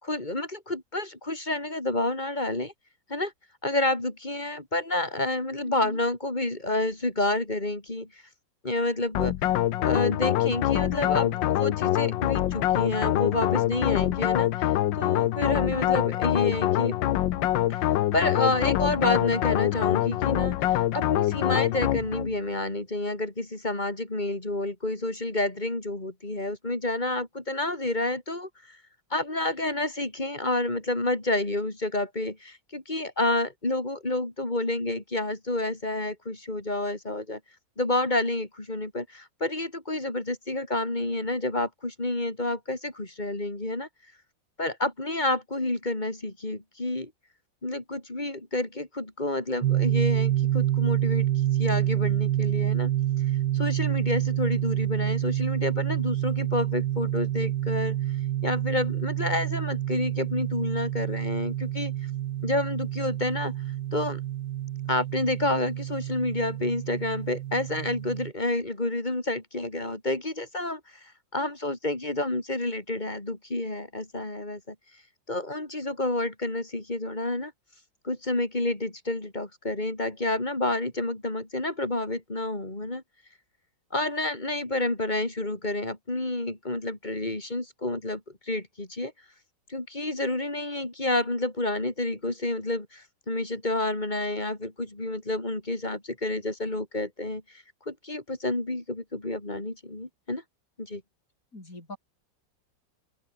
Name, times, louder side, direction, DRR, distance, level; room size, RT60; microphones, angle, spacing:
voice 1, 0.0-2.7 3.1-3.3 3.6-8.1 8.6-9.3 9.8-17.0 17.7-17.8 18.1-28.8 29.1-37.4 37.8-43.9 44.6-47.1 47.6-51.3 51.6-52.9 53.5-58.0 58.4-61.9 62.4-63.5 63.9-64.2 64.9-74.8 75.3-77.5 78.0-83.0 83.9-89.1 89.7-97.4 97.9-100.4 100.8-101.0, left 2 dB, 25° left, 3.7 m, -29 dB
voice 2, 5.6-6.0 101.5-102.0, left 2 dB, 45° left, 7.7 m, -43 dB
sound 1, 9.1-22.3, left 13 dB, 85° left, 1.5 m, -25 dB
sound 2, 49.6-68.3, right 13 dB, 75° right, 1.4 m, -28 dB
open air
omnidirectional pair, 2.0 m